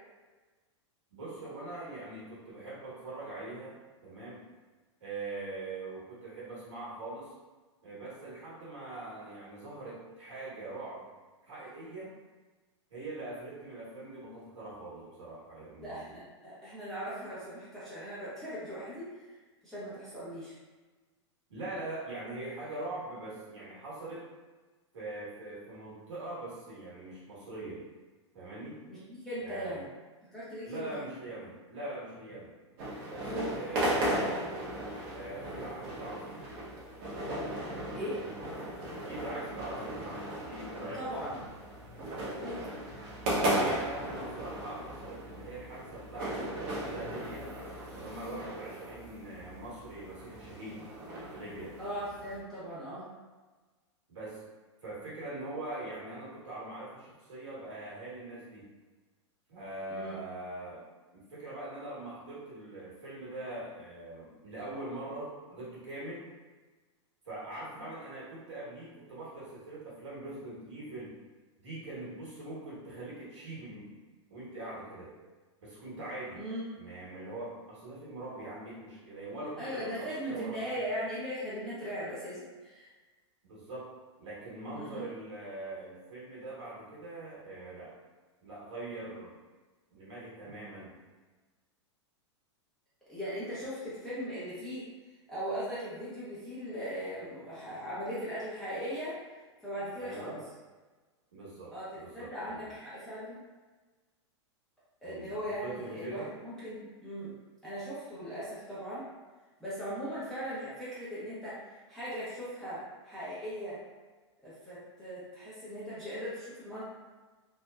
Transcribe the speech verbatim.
بص، هو انا يعني كنت بحب اتفرج عليها، تمام. آه وكنت بحب اسمعها خالص. آه بس لحد ما يعني ظهرت حاجه رعب حقيقيه، هي اللي قفلتني من الافلام دي وبطلت اتابعها خالص بصراحه لا، يعني. احنا احنا نعرفها لو سمحت، عشان انا بترعب لوحدي، عشان ما تحصليش. لا لا لا، يعني هي حاجه رعب بس يعني حصلت في في في منطقه، بس يعني مش مصريه، فاهماني؟ مش ليك انت آه يعني؟ فكرت ليك لا لا انت. مش ليا انا، لا لا مش ليا انا. بس آه آه اكيد عايز تعرفي. ايه؟ اكيد عايز تعرفي اكيد رايك يعني. طبعا. هي بصراحة حصلت اللي هي الحادثة بتاعت كده ليبيا، اللي هما واحد وعشرين مصري رصيف الشهيد في ليبيا. اه عارفاهم طبعا، اه. بس ففكرة ان هو يعني انا كنت على معرفة شخصية بأهالي الناس دي. ف امم. الفكرة بقى ان انا لما حضرت ال- الفيلم ده آه، لأول مرة حضرته كامل. فعارفة فعلا انا كنت قبليه كنت بحضر سلسلة افلام ريزيدنت ايفل. دي كانت بص ممكن تخليك تشيبي وانت قاعدة كده. بس كنت عادي. امم. ما ما اللي هو اصل ده فيلم رعب يا عم، ايه المشكلة ولا كنت ايوه، ده فيلم بتأثر في ولا النهايه، حاجة. يعني ايه اللي يخلينا نترعب اساسا؟ بالظبط. لكن منظر امم. ال- الفيلم ده بعد كده آه لا، لا غير دماغي تماما. يعني انت شفت الفيلم اللي فيه، او قصدك الفيديو اللي فيه ال- ح- عمليه القتل الحقيقيه، فبعد كده ايوه خلاص. اه، بالظبط تصدق بالظبط عندك كده. حق فعلا. ان هو حضرت يعني الفيديو ده. الواحد ممكن مم. انا شفته للاسف طبعا. بس عموما فعلا فكرة ان انت حاجة تشوفها حقيقية فتحس ان انت مش قادر تشوف المنطق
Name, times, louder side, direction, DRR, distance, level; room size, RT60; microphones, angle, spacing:
voice 1, 1.1-3.7 4.0-4.4 5.0-7.3 7.8-11.0 11.5-12.1 12.9-16.1 21.5-24.3 24.9-27.8 28.3-28.8 29.4-29.8 30.7-32.5 33.1-34.1 35.1-36.5 38.9-41.3 43.5-47.5 47.9-50.8 51.3-51.7 54.1-54.4 54.8-58.7 59.5-60.8 61.1-66.3 67.2-71.2 71.6-73.9 74.3-75.1 75.6-76.4 76.8-80.9 83.4-83.9 84.2-87.9 88.4-89.4 89.9-90.9 100.0-100.4 101.3-102.7 105.0-106.3, right 2 dB, 80° right, -8 dB, 1.1 m, -42 dB
voice 2, 15.8-19.3 19.6-20.5 28.9-29.9 30.3-31.0 33.3-33.5 37.9-38.2 40.9-41.4 42.4-42.7 51.8-53.1 59.9-60.2 76.4-76.7 79.6-82.9 84.8-85.1 93.1-94.8 95.3-99.2 99.6-100.4 101.7-103.4 105.0-107.3 107.6-109.1 109.6-113.8 114.4-116.8, equal, ahead, -12 dB, 0.8 m, -39 dB
sound 1, 32.8-52.4, right 1 dB, 50° right, 0.7 m, -36 dB
2.7 x 2.1 x 2.2 m, 1.3 s
hypercardioid pair, 110°, 15 cm